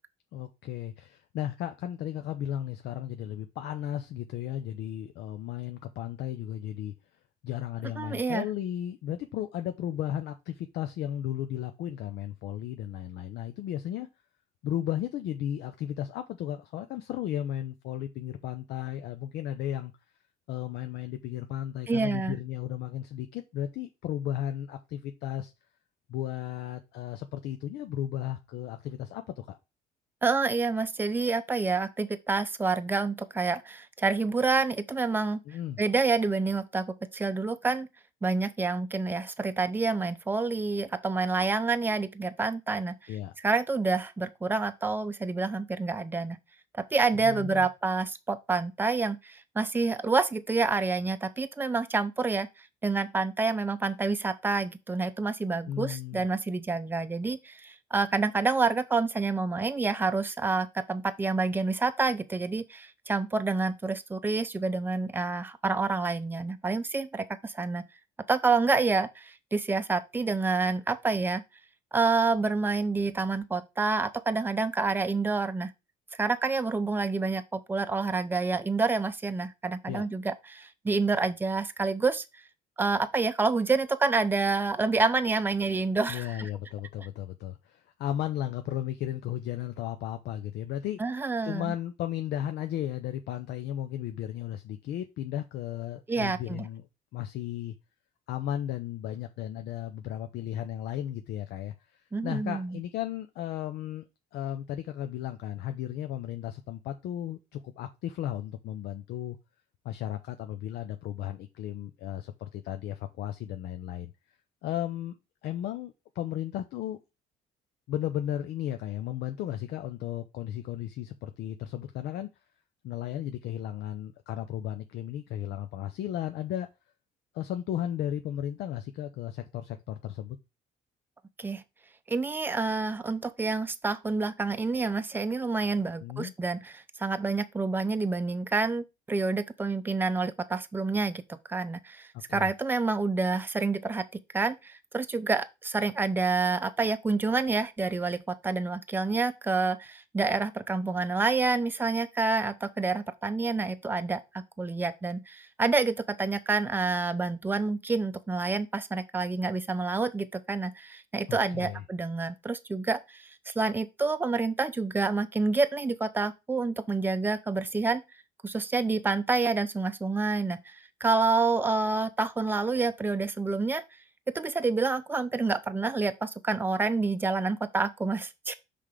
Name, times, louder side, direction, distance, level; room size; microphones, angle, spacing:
voice 1, 0.3-6.9 7.4-14.1 14.6-19.9 20.5-25.5 26.1-29.6 35.5-35.8 43.1-43.3 47.2-47.7 55.7-56.3 79.9-80.0 86.1-96.8 97.1-97.7 98.3-104.1 104.3-109.4 109.8-114.1 114.6-115.1 115.4-117.0 117.9-122.3 122.8-126.7 127.3-130.4 136.0-136.3 142.3-142.5 161.3-161.8, left 11 dB, 75° left, 0.6 m, -35 dB
voice 2, 8.0-8.5 21.9-22.4 30.2-35.4 35.8-37.9 38.2-43.1 43.4-46.4 46.9-67.9 68.3-71.4 71.9-75.7 76.2-82.2 82.8-86.5 91.0-91.7 96.1-96.7 102.1-102.8 131.4-131.6 132.1-168.0 168.4-173.8 174.3-178.5, right 3 dB, 10° right, 0.5 m, -28 dB
5.7 x 3.4 x 4.9 m
cardioid pair, 110°, 17 cm